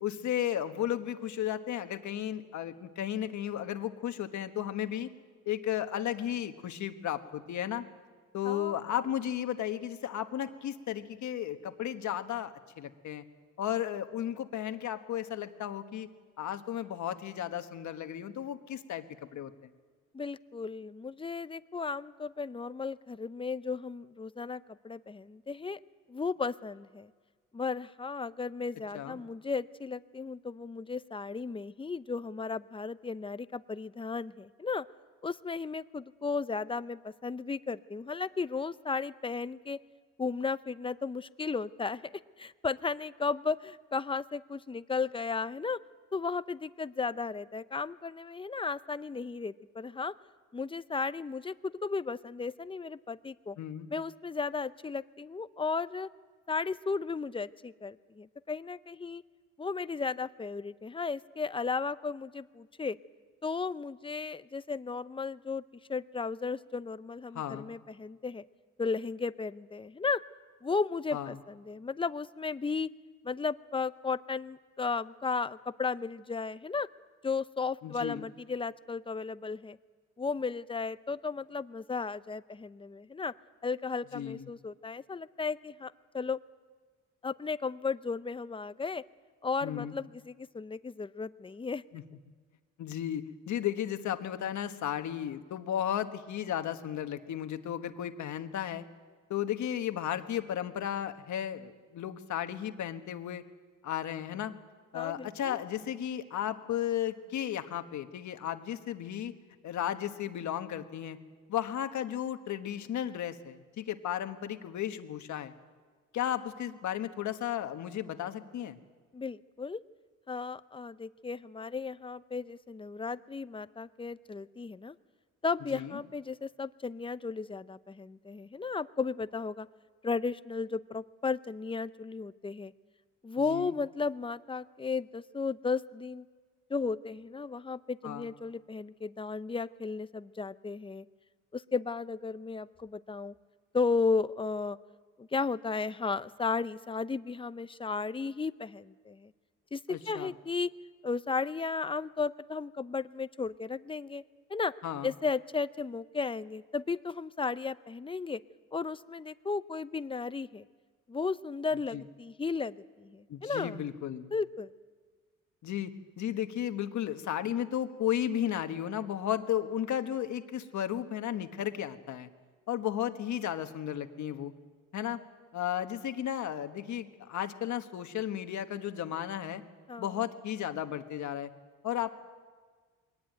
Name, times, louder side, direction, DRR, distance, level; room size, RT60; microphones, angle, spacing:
voice 1, 0.0-5.1 5.5-7.8 8.3-13.2 13.6-16.1 16.4-19.5 28.9-29.2 53.6-53.9 67.3-67.7 71.1-71.3 77.8-78.2 84.1-84.5 89.6-90.0 91.9-92.0 92.8-98.8 99.3-103.4 103.8-104.5 104.9-109.3 109.6-111.2 111.5-115.5 116.1-118.8 125.7-126.0 133.5-133.7 138.0-138.3 149.9-150.3 154.8-155.1 161.9-162.0 163.3-164.3 165.6-172.3 172.7-174.5 174.9-175.2 175.5-179.6 180.0-181.5 181.8-182.1, left 11 dB, 70° left, 8 dB, 1.4 m, -34 dB
voice 2, 8.4-8.8 20.1-25.8 26.1-27.1 27.5-34.8 35.2-39.8 40.2-42.0 42.4-45.8 46.1-50.1 50.5-53.6 53.9-56.1 56.5-59.2 59.6-63.0 63.4-65.6 65.9-68.4 68.8-70.2 70.6-72.9 73.2-76.9 77.2-79.8 80.2-83.3 83.6-86.4 87.2-89.0 89.4-91.8 104.9-105.6 119.1-119.8 120.3-125.0 125.4-129.7 130.0-132.7 133.2-136.3 136.7-141.1 141.5-143.3 143.7-144.8 145.2-149.3 149.7-150.7 151.0-154.2 154.5-154.7 155.0-158.4 158.7-160.7 161.1-163.8 164.3-164.7 179.9-180.2, left 4 dB, 15° left, 15 dB, 0.6 m, -34 dB
22.5 x 18.5 x 9.2 m, 1.5 s
cardioid pair, 90°, 30 cm